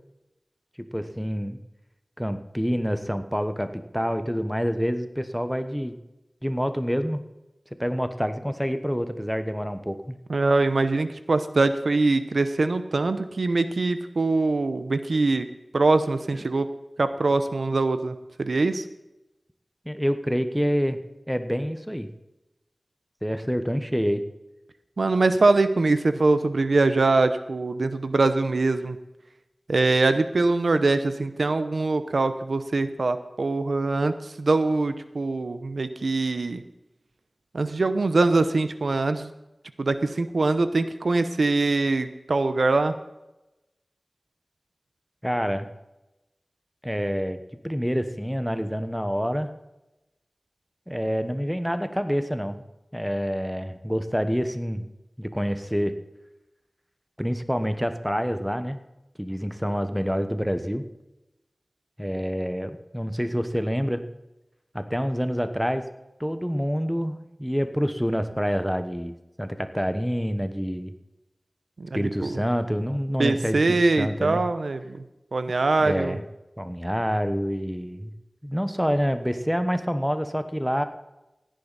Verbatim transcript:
tipo assim, Campinas, São Paulo, capital e tudo mais, às vezes o pessoal vai de, de moto mesmo. Você pega um mototáxi e consegue ir para outra, apesar de demorar um pouco, né? Eu imagino que tipo, a cidade foi crescendo tanto que meio que ficou meio que próximo, assim, chegou a ficar próximo uma da outra. Seria isso? Eu creio que é, é bem isso aí. Você acertou em cheio aí. Mano, mas fala aí comigo, você falou sobre viajar, tipo, dentro do Brasil mesmo. É, ali pelo Nordeste, assim, tem algum local que você fala, porra, antes do, tipo, meio que. Antes de alguns anos, assim, tipo, antes, tipo, daqui cinco anos eu tenho que conhecer tal lugar lá? Cara, é, de primeira assim, analisando na hora, é, não me vem nada à cabeça, não. É, gostaria, assim, de conhecer principalmente as praias lá, né? Que dizem que são as melhores do Brasil. É, eu não sei se você lembra, até uns anos atrás, todo mundo ia pro sul nas praias lá de Santa Catarina, de Ali, Espírito pô, Santo, não, não lembro se é de Espírito P C e Santo, né? tal, né? Balneário. É, Balneário e não só, né? B C é a mais famosa, só que lá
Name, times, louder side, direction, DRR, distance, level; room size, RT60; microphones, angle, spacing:
voice 1, 0.8-1.6 2.2-5.9 6.4-7.2 7.8-10.2 19.8-21.0 21.3-22.1 23.2-24.2 45.2-45.7 46.8-49.5 50.9-52.6 52.9-54.9 55.2-56.0 57.2-58.8 59.2-60.8 62.0-64.0 64.7-65.9 66.2-70.9 71.9-74.4 75.8-76.2 76.6-78.1 78.4-80.8, equal, ahead, 9 dB, 1.1 m, -27 dB
voice 2, 10.3-15.5 15.7-16.7 17.0-18.8 25.0-29.0 29.7-36.6 37.5-39.3 39.8-42.9 71.8-72.4 73.2-75.0 75.3-76.2, right 3 dB, 90° right, 11 dB, 0.8 m, -23 dB
16.0 x 10.5 x 4.2 m, 0.96 s
wide cardioid pair, 65°, 0 cm